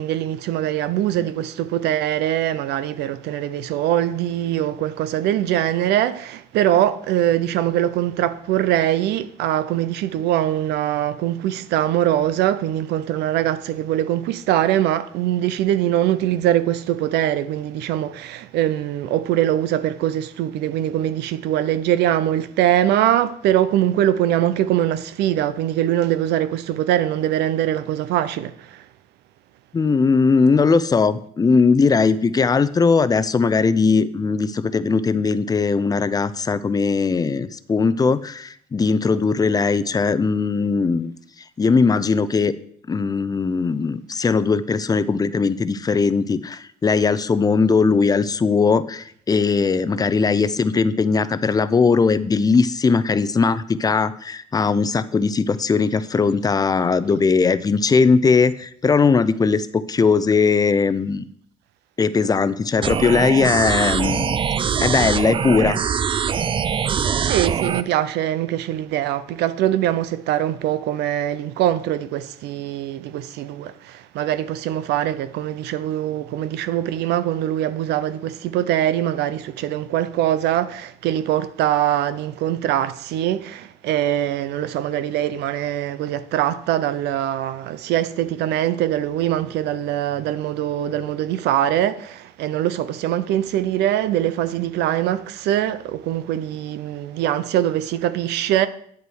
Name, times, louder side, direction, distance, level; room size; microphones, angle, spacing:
voice 1, 0.0-28.8 67.2-98.7, right 12 dB, 80° right, 0.7 m, -22 dB
voice 2, 29.7-41.1 41.6-42.5 42.9-61.2 62.0-64.4 64.8-65.8, left 4 dB, 20° left, 0.6 m, -19 dB
sound 1, 62.8-67.8, right 7 dB, 30° right, 0.4 m, -23 dB
9.4 x 8.2 x 4.7 m
cardioid pair, 110°, 17 cm